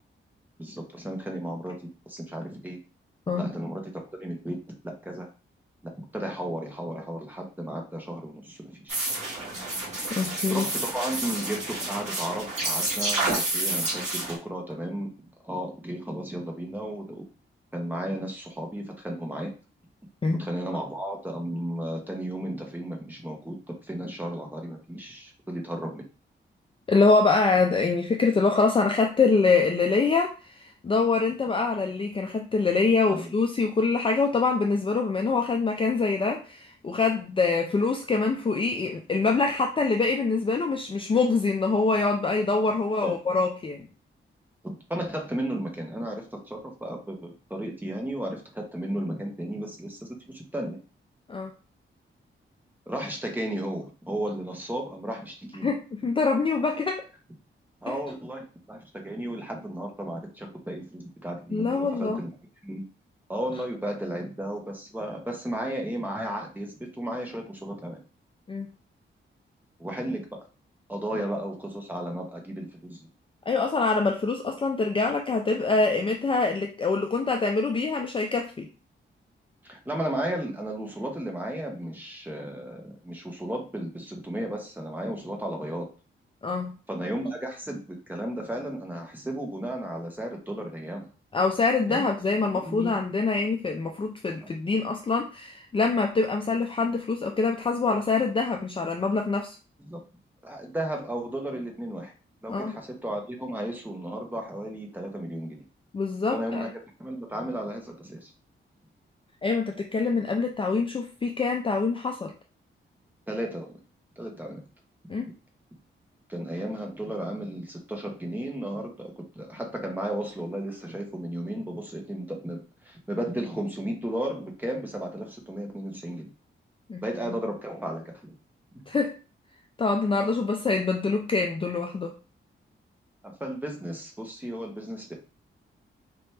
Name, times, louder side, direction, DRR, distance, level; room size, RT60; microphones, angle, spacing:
voice 1, 0.6-1.8 2.1-2.8 3.4-4.6 4.8-5.3 5.8-9.0 10.5-15.1 15.4-17.2 17.7-19.5 20.4-26.0 33.1-33.3 43.0-43.2 44.6-50.8 52.9-55.7 57.8-62.3 62.6-62.9 63.3-68.0 69.8-70.4 70.9-73.1 79.6-85.9 86.9-91.1 91.9-92.0 92.6-93.0 99.8-100.0 100.4-102.1 102.4-105.6 106.3-106.7 107.0-108.3 113.3-113.7 114.2-114.6 116.3-126.3 127.0-128.3 133.2-135.1, right 1 dB, 10° right, 1 dB, 1.1 m, -34 dB
sound 1, 8.9-14.4, right 2 dB, 35° right, 2.4 m, -29 dB
voice 2, 10.1-10.6 20.2-20.5 26.9-43.9 51.3-51.5 55.6-57.0 61.5-62.2 68.5-68.7 71.1-71.2 73.5-78.7 86.4-86.7 91.3-99.6 102.5-102.7 105.9-106.7 109.4-112.3 115.1-115.3 126.9-127.4 128.9-129.2 129.8-132.1, left 4 dB, 25° left, 3 dB, 0.4 m, -25 dB
4.2 x 2.9 x 3.3 m, 0.34 s
wide cardioid pair, 130°, 20 cm